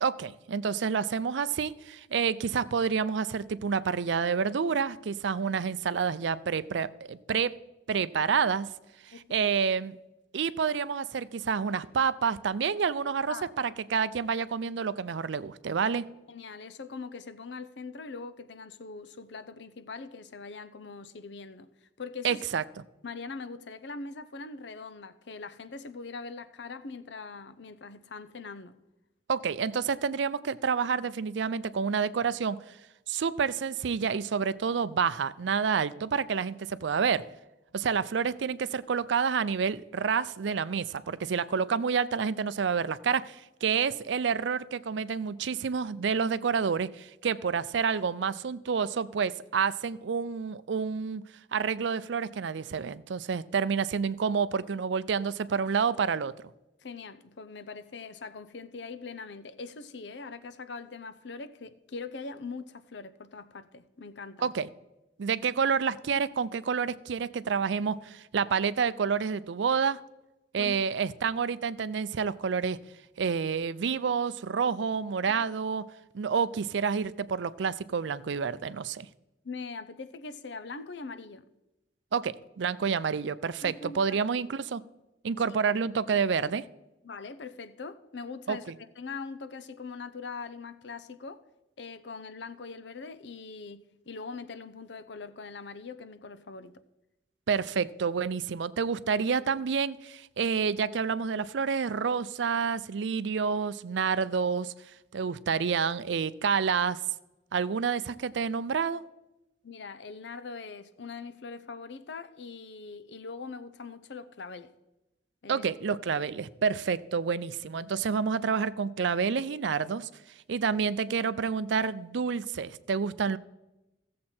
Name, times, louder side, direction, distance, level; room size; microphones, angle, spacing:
voice 1, 0.0-7.6 7.9-8.7 9.1-9.9 10.3-16.1 22.2-22.6 29.3-32.8 33.1-37.3 37.7-51.2 51.5-56.3 64.4-64.7 65.2-70.0 70.5-72.8 73.2-75.8 76.1-79.1 82.1-84.8 85.2-86.6 88.5-88.6 97.5-104.7 105.1-107.0 107.5-109.0 115.5-120.1 120.5-123.4, right 6 dB, 75° right, 0.4 m, -29 dB
voice 2, 9.1-9.5 13.3-13.5 16.3-21.7 22.0-22.4 23.0-28.7 56.8-64.5 70.6-70.8 75.3-75.4 79.4-81.4 83.6-84.2 87.0-91.4 91.8-96.8 109.6-114.7 115.4-115.7, left 4 dB, 70° left, 0.7 m, -42 dB
15.5 x 7.5 x 4.4 m
head